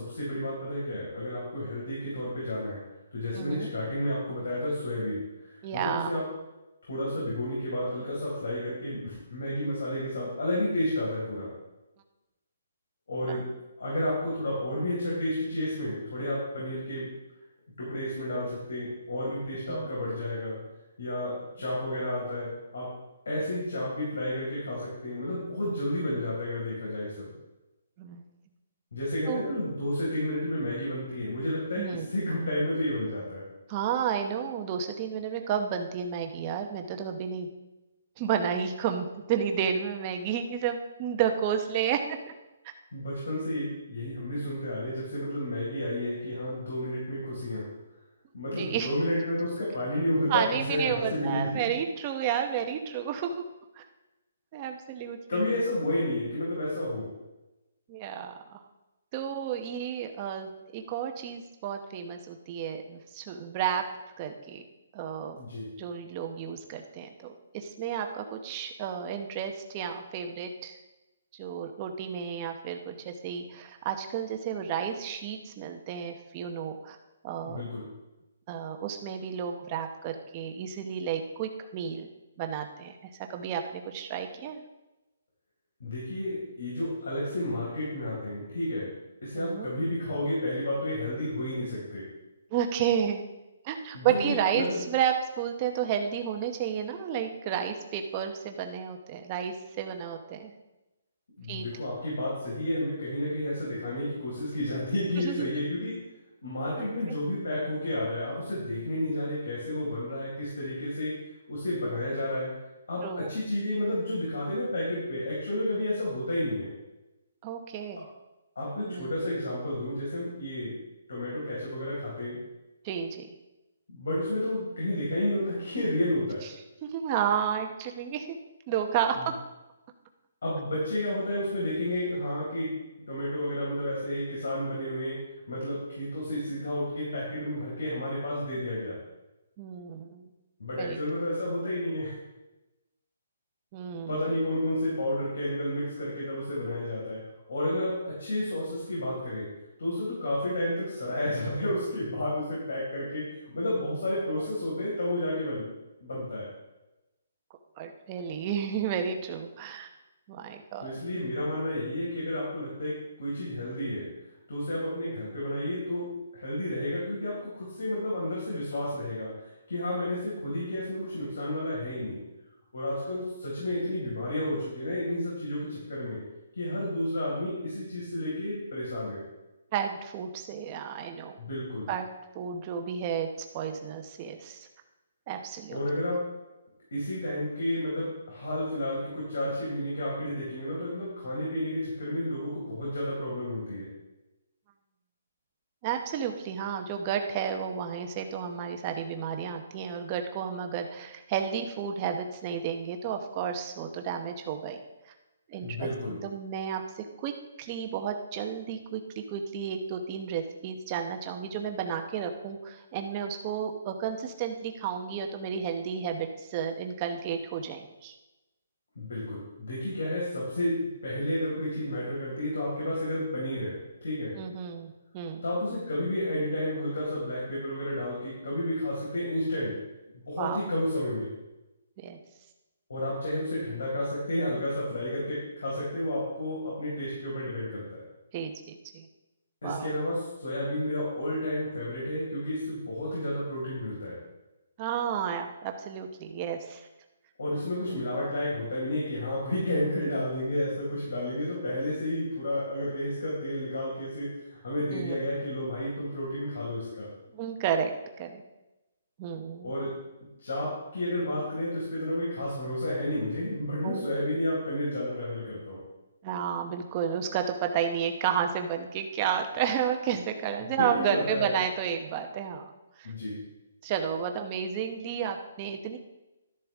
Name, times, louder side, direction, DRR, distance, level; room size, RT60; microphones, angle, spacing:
voice 1, 0.0-2.8 3.1-6.2 6.9-11.5 13.1-13.4 13.8-17.1 17.8-20.6 21.0-22.9 23.2-27.3 28.9-33.4 42.9-47.7 48.3-51.5 55.3-57.1 65.4-65.7 77.4-77.9 85.8-88.9 89.2-92.1 93.9-94.8 101.4-106.0 106.4-111.2 111.5-112.5 112.9-116.7 118.5-120.7 121.1-122.4 123.9-126.4 129.1-129.3 130.4-132.8 133.1-135.2 135.5-139.0 140.6-142.2 144.1-147.2 147.5-149.5 149.8-155.7 156.0-156.5 160.8-164.1 164.5-172.2 172.7-176.2 176.5-179.2 181.4-181.9 185.7-186.2 186.9-193.9 205.6-206.2 218.9-224.3 225.4-229.8 230.3-231.3 232.9-238.0 239.6-244.2 247.4-257.1 259.6-259.9 260.2-265.8 270.6-271.5 273.0-273.4, left 1 dB, 85° left, -5 dB, 4.9 m, -31 dB
voice 2, 3.3-3.7 5.6-6.1 13.3-13.4 19.7-19.9 28.0-28.2 29.3-29.4 31.8-32.1 33.7-37.5 38.2-42.2 48.6-48.9 50.3-53.4 53.8-53.9 54.5-55.4 57.9-58.6 59.1-63.8 64.2-64.6 64.9-65.4 65.8-70.8 71.3-77.0 77.2-77.6 78.5-82.1 82.4-83.0 83.3-84.6 89.4-89.7 92.5-93.3 93.6-100.5 101.5-101.7 105.2-105.6 106.8-106.9 113.0-113.3 117.4-118.0 118.8-119.1 122.8-123.3 126.8-128.4 128.7-129.3 139.6-140.3 140.8-141.0 143.7-144.2 157.8-159.9 160.3-160.9 179.7-181.4 181.9-182.1 182.3-184.7 185.3-185.8 195.8-204.8 205.5-207.3 207.6-218.1 224.4-225.4 230.4-230.6 232.0-232.2 238.3-239.1 239.6-239.9 244.8-246.9 254.9-255.2 257.3-257.9 258.2-258.4 259.2-259.7 263.8-264.0 266.2-272.7 273.0-273.1 273.8-276.0, right 8 dB, 20° right, 5 dB, 0.8 m, -32 dB
13.0 x 11.0 x 3.5 m, 1.0 s
hypercardioid pair, 175°, 0 cm